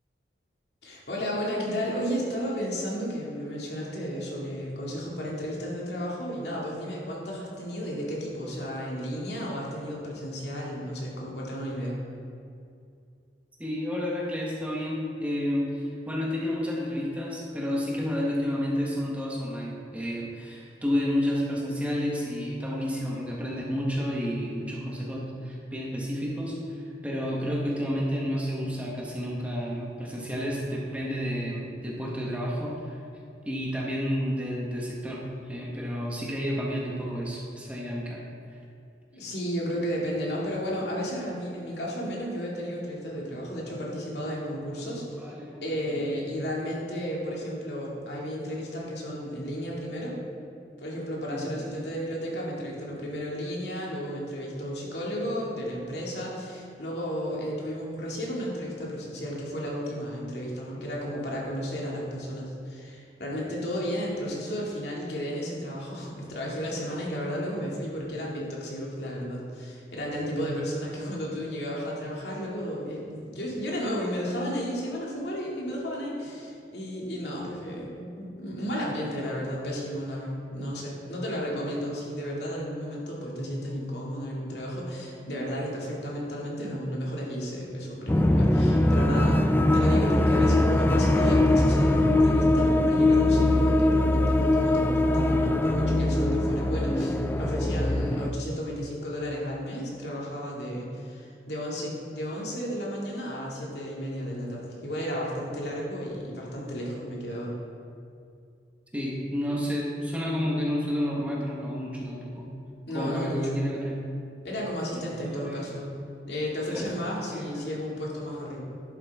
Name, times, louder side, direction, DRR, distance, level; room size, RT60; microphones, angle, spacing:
voice 1, 0.8-12.0 39.1-45.3 45.6-50.2 50.8-89.4 89.7-107.5 112.9-113.6 114.4-115.9 116.2-118.6, equal, 70° left, -4 dB, 2.2 m, -33 dB
voice 2, 13.6-33.0 33.4-38.2 43.2-43.8 44.8-46.3 51.3-51.9 70.3-70.6 108.9-112.5 112.9-114.0 114.9-115.8 116.7-117.6, equal, 10° right, -3 dB, 1.2 m, -31 dB
sound 1, 88.1-98.3, left 1 dB, 10° left, 0.3 m, -22 dB
11.0 x 7.9 x 3.5 m, 2.5 s
head